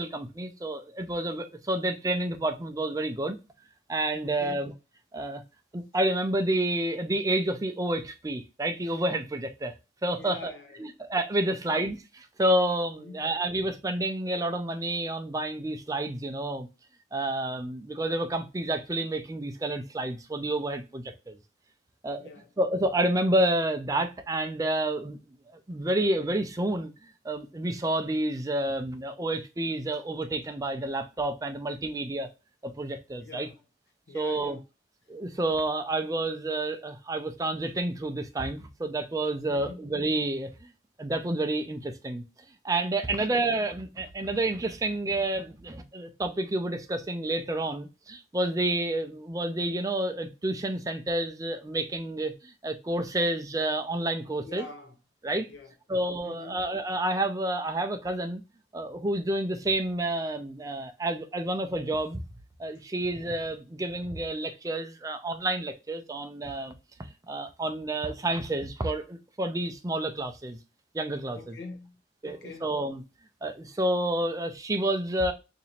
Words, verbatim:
company. So it was a so their training department was very good, and uh, uh, I remember the the age of the O H P, right, the overhead projector. So uh, with the slides. So uh, we were spending a lot of money on buying these slides, you know, um, because there were companies actually making these colored slides for the overhead projectors. Uh, yeah. so, so I remember that, and uh, very very soon um, we saw these um, O H Ps uh, overtaken by the laptop and the multimedia uh, projectors, yeah. Right? Yeah, so yeah. so I was uh, I was transiting through this time, so that was uh, very that was very interesting. And another another interesting uh, topic you were discussing later on was the was the you know tuition centers uh, making uh, courses, uh, online courses, Yeah, right? yeah. So Hmm. uh, I have uh, I have a cousin uh, who's doing the same um, uh, as as one of her jobs. Uh, she is uh, giving uh, lectures, uh, online lectures on uh, uh, on uh, sciences for for these smaller classes, younger classes. Okay, Okay. okay. So uh, so uh, she was. Uh,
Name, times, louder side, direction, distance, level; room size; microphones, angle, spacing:
voice 1, 0.0-3.4 3.9-4.7 5.1-5.4 5.7-9.7 10.0-10.5 10.8-16.7 17.1-21.4 22.0-22.2 22.6-25.2 25.7-32.3 32.6-33.5 34.1-34.6 35.1-40.7 41.0-42.2 42.6-54.7 55.2-55.5 55.9-58.4 58.7-62.2 62.6-66.7 67.0-70.6 70.9-71.6 72.2-73.0 73.4-75.3, right 1 dB, 20° right, 0.4 m, -29 dB
voice 2, 4.2-4.6 10.2-10.9 13.0-13.2 22.2-22.5 33.2-33.6 34.1-34.6 39.5-39.8 43.1-43.4 54.4-54.9 55.5-56.6 71.3-72.0 72.2-72.7, left 4 dB, 65° left, 0.8 m, -45 dB
2.9 x 2.6 x 4.2 m
head